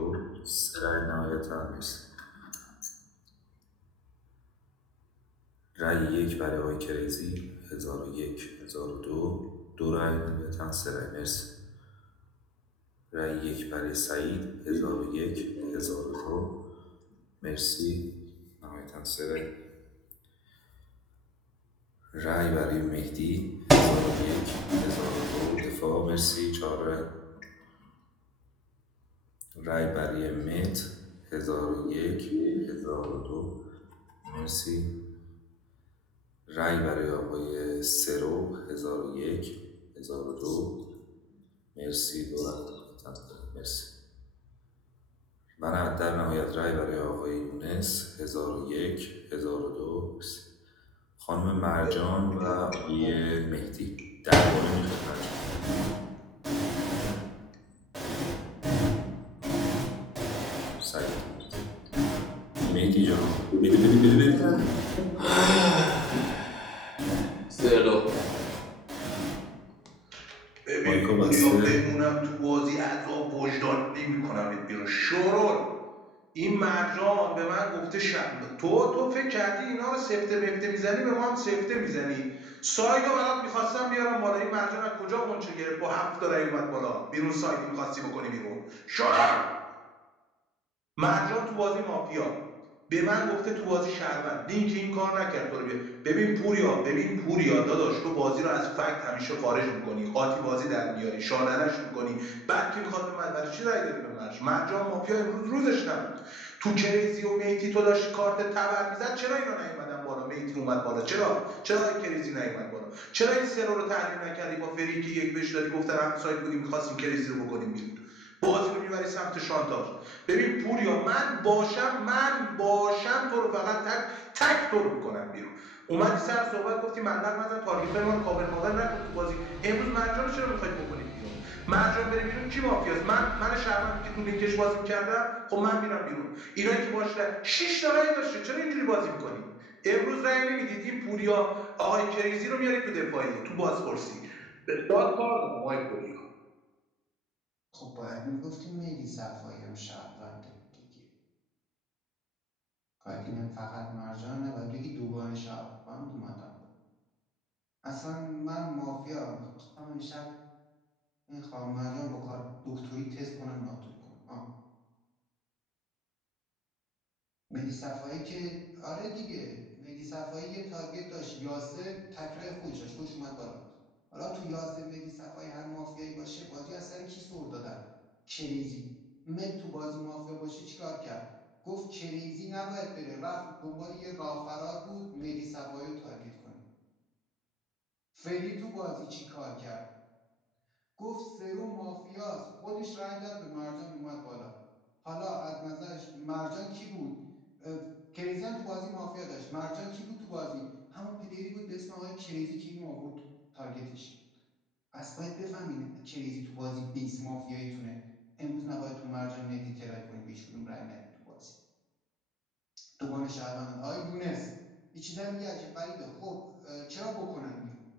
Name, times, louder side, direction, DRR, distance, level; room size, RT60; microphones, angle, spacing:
voice 1, 0.0-2.0 2.3-2.6 5.8-9.4 9.8-11.4 13.1-15.5 15.7-16.5 17.4-18.0 18.6-19.5 22.1-23.5 23.7-27.1 29.5-30.9 31.3-32.3 32.7-33.5 34.2-34.9 36.5-39.4 40.0-40.7 41.8-42.6 43.3-43.9 45.6-50.4 51.2-53.9 54.2-55.4 60.8-61.6 62.7-63.3 63.6-64.9 70.8-71.8, left 4 dB, 75° left, 5 dB, 0.3 m, -30 dB
voice 2, 15.3-15.9 31.7-31.8 32.3-32.7 62.6-63.2 63.5-64.6 65.0-68.0 68.4-68.5, left 2 dB, 35° left, -1 dB, 0.7 m, -26 dB
voice 3, 23.7-25.5 54.3-55.9 56.4-57.1 57.9-58.3 58.6-58.9 59.4-59.9 60.2-60.7 61.0-61.2 61.9-62.2 62.6-62.7 63.1-63.4 63.7-63.9 64.7-65.0 65.3-65.5 65.9-66.3 67.0-67.2 67.6-67.7 68.1-68.6 68.9-69.3, equal, 20° right, -3 dB, 0.6 m, -29 dB
voice 4, 70.7-75.7 76.3-89.6 91.0-92.3 92.9-146.2, right 2 dB, 55° right, 0 dB, 0.5 m, -29 dB
sound 1, 127.7-134.7, equal, 55° left, 1.3 m, -40 dB
voice 5, 147.7-151.0 153.0-156.6 157.8-159.5 159.8-160.3 161.3-164.4 167.5-173.6 174.1-177.7 178.3-178.8 179.2-181.2 181.6-186.6 188.1-189.8 191.0-194.5 195.0-197.1 197.6-197.8 198.1-200.6 200.9-203.1 203.5-204.1 204.9-207.9 208.4-211.5 213.0-214.5 214.9-217.8, left 1 dB, 5° left, -10 dB, 1.1 m, -40 dB
2.5 x 2.5 x 2.2 m, 1.2 s
supercardioid pair, 85°, 0 cm